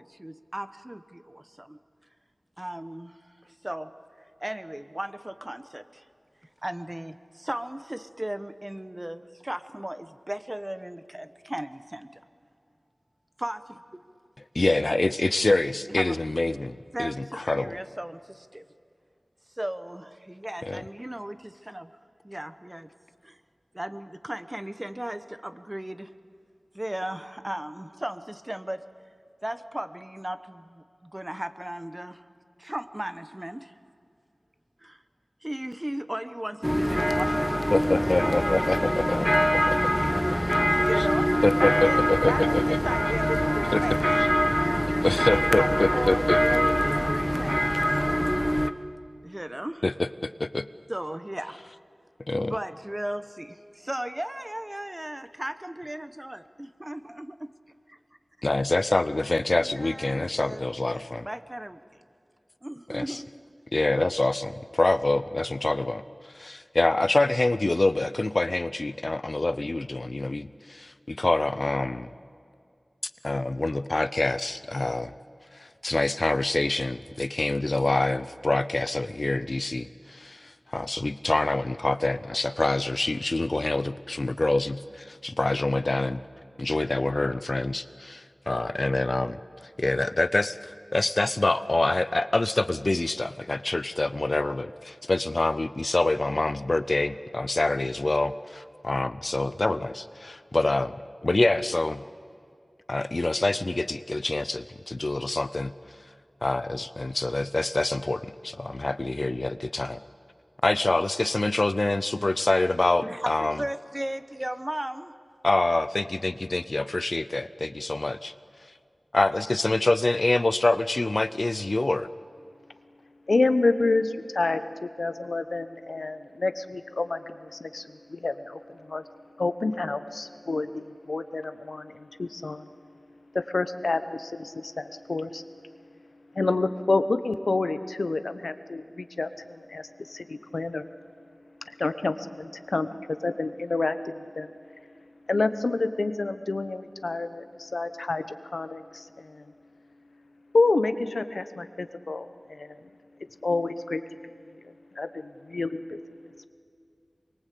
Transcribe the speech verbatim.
She was absolutely awesome. Um, so anyway, wonderful concert. And the sound system in the Strathmore is better than in the Kennedy Center. Far too good. Yeah, no, it's it's serious. It is amazing. It is incredible. Very superior sound system. So yes, yeah. And you know, it is kind of yeah, yes. That means the Kennedy Center has to upgrade their um, sound system, but that's probably not going to happen under Trump management. He, he, all he wants to do is you know, so yeah, yeah. But we'll see. So yeah, yeah, yeah, yeah. Can't complain at all. Nice. That sounds like a fantastic weekend. That sounds like that was a lot of fun. My kind of Yes. Yeah, that's awesome. Bravo. That's what I'm talking about. Yeah, I tried to hang with you a little bit. I couldn't quite hang with you on on the level you was doing. You know, we we caught a, um uh, one of the podcasts, uh, Tonight's Conversation. They came and did a live broadcast of it here in D C. Uh, so we, Tara and I went and caught that. I surprised her. She she was gonna go hang out with her, some of her girls, and surprised her and went down and enjoyed that with her and friends. Uh, and then um yeah, that, that that's that's that's about all. I had I, other stuff was busy stuff. I got church stuff and whatever. But spent some time. We, we celebrated my mom's birthday on Saturday as well. Um, so that was nice. But uh, but yeah. So uh, you know, it's nice when you get to get a chance to, to do a little something. Uh, as, and so that's that's that's important. So I'm happy to hear you had a good time. All right, y'all. Let's get some intros in. Super excited about. Happy Um, birthday to your mom. uh, thank you, thank you, thank you. I appreciate that. Thank you so much. All right, let's get some intros in, and we'll start with you. Mike is yours. A M Rivers retired in two thousand eleven, and next week, oh my goodness, next week we have an open house, open house for the board that I'm on in Tucson, the First Avenue Citizens Task Force. And I'm look, well, looking forward to it. I'm happy to reach out to them and ask the city planner and our councilman to come, because I've been interacting with them. And that's some of the things that I'm doing in retirement, besides hydroponics and ooh, making sure I pass my physical. And it's always great to be here. I've been really busy this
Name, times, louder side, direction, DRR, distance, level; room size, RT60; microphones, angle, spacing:
voice 1, 0.0-1.8 2.6-3.2 3.4-3.9 4.4-6.0 6.6-12.2 13.4-13.8 15.9-16.2 16.5-16.6 16.9-18.6 19.6-21.9 22.2-22.9 23.2-23.4 23.7-26.1 26.7-28.8 29.4-32.2 32.6-33.7 34.8-35.0 35.4-38.4 39.6-40.2 40.7-42.0 42.3-44.0 45.4-48.2 49.2-49.8 50.9-51.6 52.4-57.5 57.9-58.0 59.6-61.8 62.6-63.3 113.0-115.1, right 1 dB, 20° right, 11 dB, 1.1 m, -36 dB
voice 2, 14.5-17.8 20.7-20.8 37.7-40.4 41.0-41.1 41.4-42.8 43.7-43.8 45.0-46.4 49.8-50.7 52.3-52.5 58.4-61.3 62.9-63.2 63.7-66.0 66.3-72.1 73.0-75.1 75.5-86.2 86.6-89.4 89.8-101.0 101.2-102.0 102.9-105.7 106.4-110.0 110.6-113.6 115.4-118.3 119.1-122.1, left 2 dB, 55° left, 14 dB, 0.6 m, -26 dB
sound 1, 36.6-48.7, equal, 5° left, 0.9 m, -24 dB
voice 3, 123.3-129.0 129.4-132.7 133.3-135.4 136.3-140.9 141.7-144.5 145.3-148.2 148.5-149.4 150.5-152.7 153.4-154.0 155.0-156.0, left 3 dB, 90° left, 11 dB, 1.0 m, -28 dB
25.0 x 23.0 x 8.5 m, 2.3 s
wide cardioid pair, 50°, 0 cm